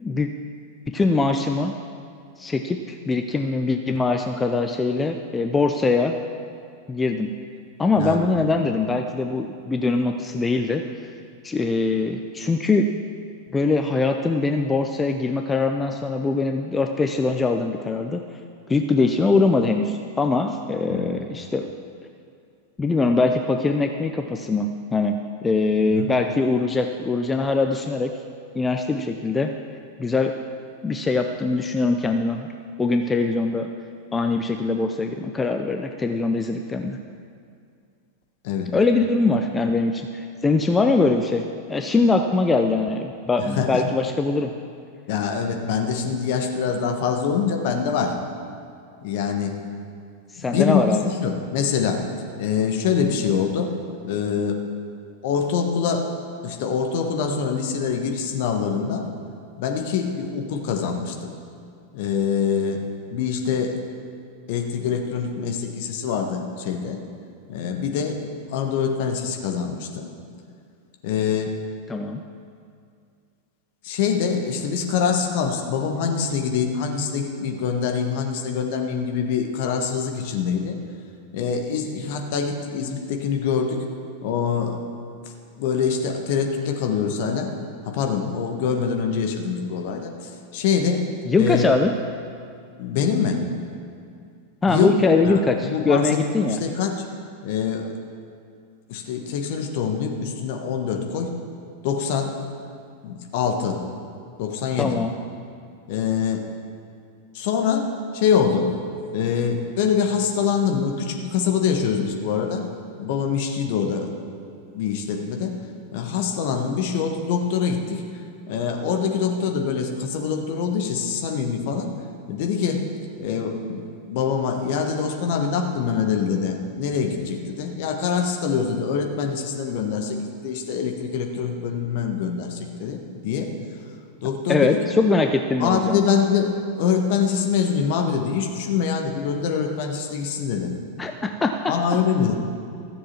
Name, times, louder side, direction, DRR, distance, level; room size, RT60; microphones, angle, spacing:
voice 1, 0.9-1.7 2.4-6.1 6.9-7.3 7.8-10.8 11.4-12.9 13.5-18.2 18.7-21.7 22.8-25.2 25.4-28.1 28.5-29.5 30.0-30.3 30.8-32.5 32.8-33.7 34.1-37.0 38.7-41.4 41.7-44.5 50.3-51.0 71.9-72.2 91.2-91.9 94.6-96.8 104.8-105.1 134.5-136.0 141.0-141.7, left 3 dB, 15° left, 5 dB, 0.6 m, -22 dB
voice 2, 8.0-8.4 20.9-21.1 25.9-26.1 38.4-38.7 43.4-43.8 45.1-48.2 49.0-49.6 50.4-52.0 52.4-53.7 54.0-54.6 55.2-56.1 56.4-59.1 59.6-61.3 61.9-62.8 63.1-63.8 64.5-67.0 67.5-70.1 71.0-71.6 73.8-80.8 81.3-83.8 84.2-84.8 85.6-87.6 87.8-91.7 92.8-93.4 94.7-95.0 95.2-97.0 97.4-97.9 98.9-101.3 101.8-102.3 103.0-103.8 104.4-105.0 105.9-106.5 107.3-108.7 109.1-112.6 113.0-114.1 114.7-115.6 115.9-118.0 118.5-121.9 122.3-122.8 123.2-130.2 130.4-133.5 134.2-134.8 135.6-140.7 141.7-142.3, left 6 dB, 50° left, 3 dB, 1.5 m, -24 dB
14.0 x 7.2 x 7.3 m, 2.3 s
figure-of-eight pair, 90°, 0 cm